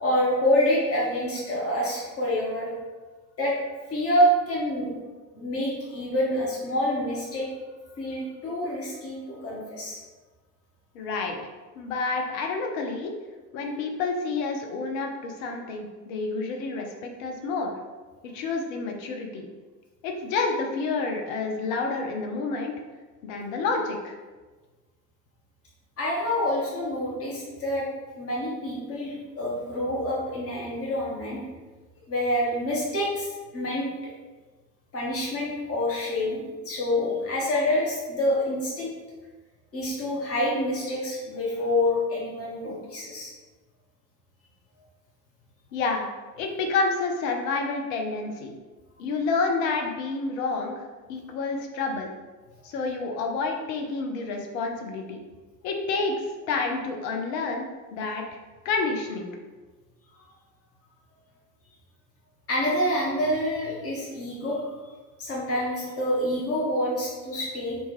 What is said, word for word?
or hold it against us forever. That fear can make even a small mistake feel too risky to confess. Right. But ironically, when people see us own up to something, they usually respect us more. It shows the maturity. It's just the fear is louder in the moment than the logic. I have also noticed that many people uh, grow up in an environment where mistakes meant punishment or shame. So, as adults, the instinct is to hide mistakes before anyone notices. Yeah, it becomes a survival tendency. You learn that being wrong equals trouble, so you avoid taking the responsibility. It takes time to unlearn that conditioning. Another angle is ego. Sometimes the ego wants to stay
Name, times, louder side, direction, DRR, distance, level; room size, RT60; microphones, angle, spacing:
voice 1, 0.0-2.7 3.4-3.5 3.9-4.9 5.3-7.5 8.0-10.0 26.0-27.8 28.2-31.4 32.1-33.3 33.5-34.1 34.9-38.9 39.7-43.3 62.5-64.6 65.2-67.8, left 1 dB, 30° left, -5 dB, 1.1 m, -27 dB
voice 2, 10.9-11.4 11.8-13.1 13.5-17.8 18.3-19.5 20.0-22.7 23.2-24.2 45.7-46.1 46.3-48.5 49.0-50.8 51.1-52.1 52.6-55.2 55.6-56.2 56.5-58.2 58.6-59.3, left 4 dB, 55° left, 3 dB, 0.6 m, -29 dB
2.8 x 2.2 x 3.0 m, 1.3 s
figure-of-eight pair, 65°, 49 cm